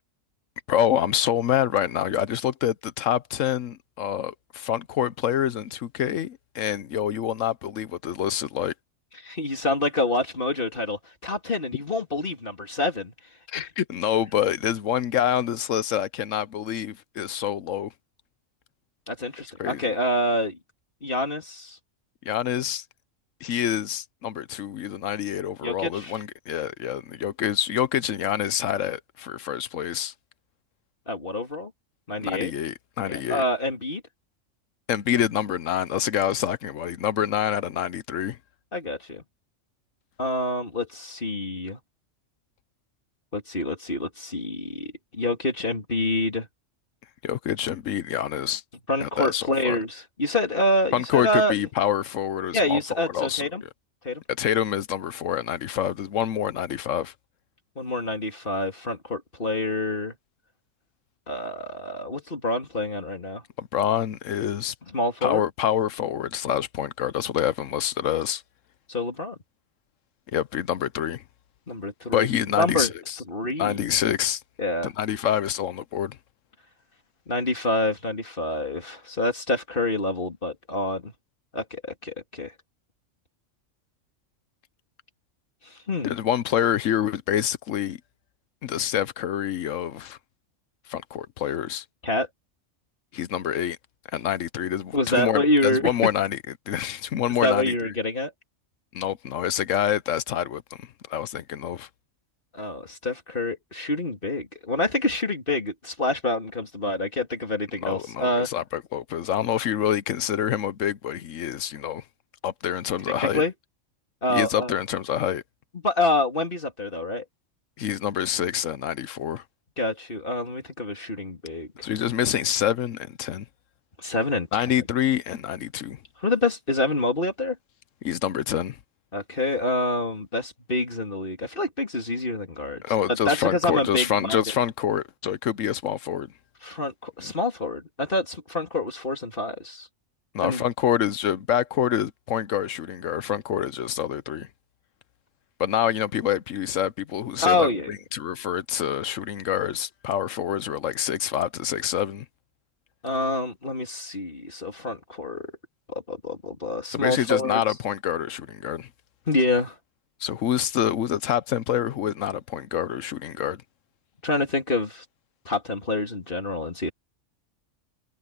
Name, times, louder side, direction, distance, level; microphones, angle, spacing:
voice 1, 0.7-8.7 13.5-17.9 19.6-19.8 22.2-22.8 23.4-30.1 32.2-33.4 34.9-38.4 47.2-48.6 49.0-49.8 50.9-53.4 54.4-57.1 63.6-64.7 65.2-68.4 70.3-71.2 72.1-73.2 73.6-74.4 74.8-76.2 86.0-88.0 88.6-90.2 90.9-91.8 93.1-93.8 94.1-96.4 96.7-97.9 98.9-101.9 107.8-112.0 112.4-113.4 114.3-115.4 117.8-119.4 121.8-123.4 124.5-126.0 128.0-128.8 132.8-136.3 140.3-144.5 145.6-152.2 156.9-158.9 160.2-163.6, left 10 dB, 80° left, 1.2 m, -26 dB
voice 2, 9.2-13.1 13.6-13.7 19.1-20.6 21.0-21.8 25.6-26.1 31.1-31.7 32.1-32.5 33.0-34.0 38.7-39.2 40.2-41.8 43.3-46.5 48.9-51.5 52.5-53.6 54.1-54.2 57.8-60.1 61.3-63.4 64.9-65.4 68.9-69.4 71.7-72.3 72.6-72.9 73.3-73.8 74.6-74.9 77.3-81.1 81.5-82.5 85.9-86.1 92.0-92.3 94.9-95.9 97.4-98.3 102.5-108.5 113.3-113.5 114.2-114.7 115.8-117.2 119.8-121.7 124.0-124.7 126.2-127.6 129.1-132.8 133.1-134.5 136.6-139.9 140.4-140.6 147.4-147.9 153.0-155.5 155.9-157.6 159.3-159.8 164.2-165.0 165.5-166.9, left 2 dB, 45° left, 3.5 m, -27 dB
omnidirectional pair, 1.3 m